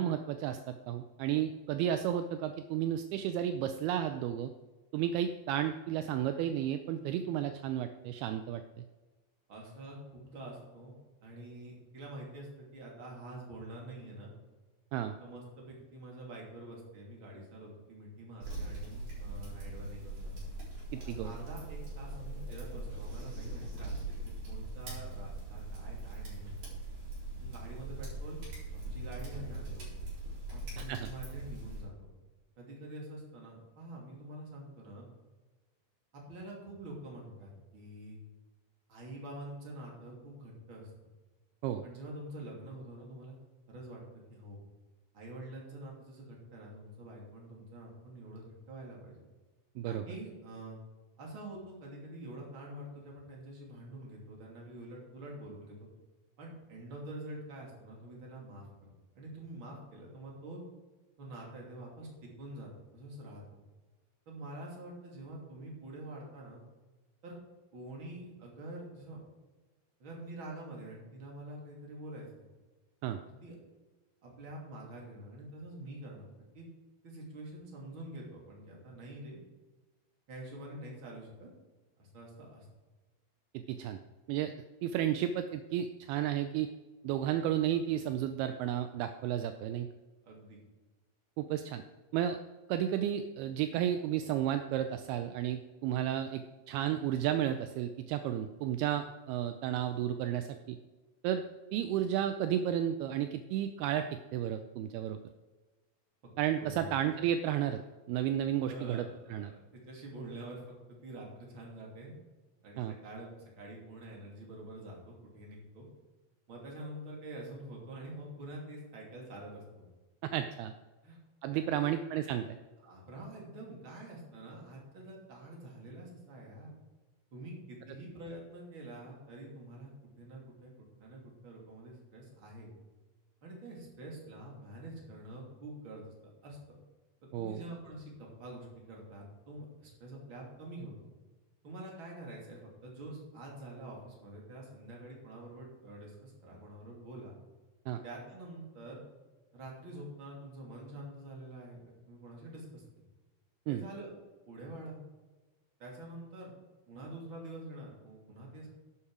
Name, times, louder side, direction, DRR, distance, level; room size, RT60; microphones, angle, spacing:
voice 1, 0.0-4.5 4.9-8.8 14.9-15.2 20.9-21.3 30.8-31.1 41.6-41.8 49.8-50.0 73.0-73.2 83.7-84.0 84.3-84.5 84.8-86.7 87.0-89.9 91.4-91.8 92.1-92.4 92.7-100.8 101.2-101.4 101.7-105.2 106.4-107.8 108.1-109.5 112.8-112.9 120.2-120.7 121.4-122.6 137.3-137.6 147.9-148.0 153.7-153.8, right 10 dB, 85° right, 8 dB, 2.2 m, -32 dB
voice 2, 9.5-11.0 11.2-14.3 15.2-20.3 21.2-24.0 24.2-26.6 27.4-28.4 28.7-30.0 30.5-32.1 32.6-35.1 36.1-38.2 38.9-40.9 41.8-43.4 43.7-44.6 45.1-49.2 49.8-50.8 51.2-55.9 56.4-60.6 61.2-63.6 64.3-66.6 67.2-67.4 67.7-69.2 70.0-72.5 73.2-73.5 74.2-76.7 77.0-79.4 80.3-81.5 82.0-82.7 90.2-90.6 106.6-106.9 108.6-110.6 110.9-112.2 112.6-115.8 116.5-119.8 121.0-121.2 121.5-121.9 122.8-126.7 127.3-129.9 130.2-130.7 131.0-132.7 133.4-136.0 136.4-136.6 137.4-140.9 141.6-147.3 148.0-149.0 149.5-152.8 153.7-154.1 154.5-155.0 155.8-156.5 156.9-158.7, right 1 dB, 35° right, -2 dB, 2.9 m, -46 dB
sound 1, 18.4-31.8, right 2 dB, 50° right, 5.7 m, -41 dB
11.5 x 8.6 x 4.9 m, 1.2 s
omnidirectional pair, 5.0 m